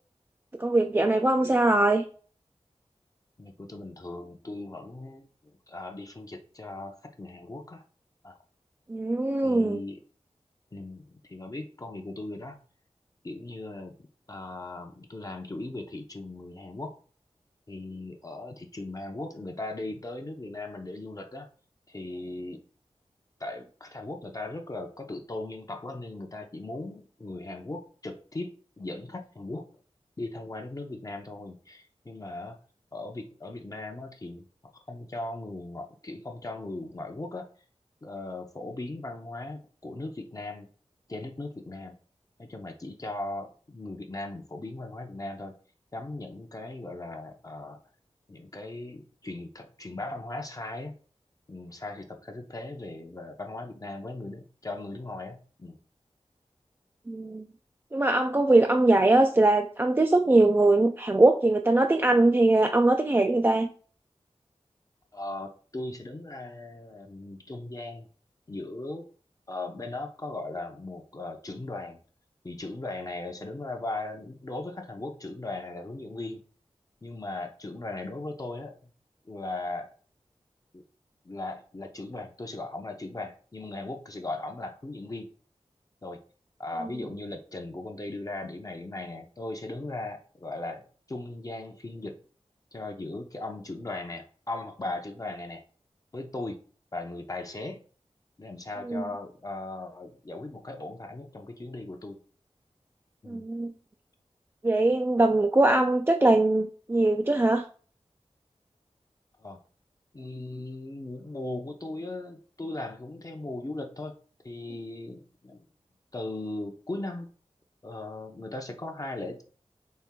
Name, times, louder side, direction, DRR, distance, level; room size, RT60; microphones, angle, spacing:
voice 1, 0.6-2.0 8.9-9.8 57.1-57.5 57.9-63.7 98.9-99.0 103.3-103.7 104.6-107.6, right 2 dB, 20° right, 4 dB, 0.4 m, -22 dB
voice 2, 3.4-5.3 5.7-7.8 8.2-8.3 9.4-10.0 10.7-12.6 13.2-17.0 17.7-21.5 21.9-22.6 23.4-29.6 30.2-32.6 32.9-34.5 34.9-37.5 38.0-40.7 41.1-42.0 42.4-45.5 45.9-47.8 48.3-51.0 51.5-55.8 65.1-68.1 68.5-69.1 69.5-72.0 72.4-76.4 77.0-78.9 79.2-79.9 80.7-80.8 81.2-85.3 86.0-86.2 86.6-92.1 92.7-95.6 96.1-96.6 96.9-97.8 98.4-102.2 103.2-103.5 109.4-109.6 110.1-114.2 114.4-115.6 116.1-117.3 117.8-119.4, left 2 dB, 35° left, 4 dB, 0.7 m, -38 dB
4.3 x 2.5 x 3.6 m, 0.41 s
wide cardioid pair, 70°, 11 cm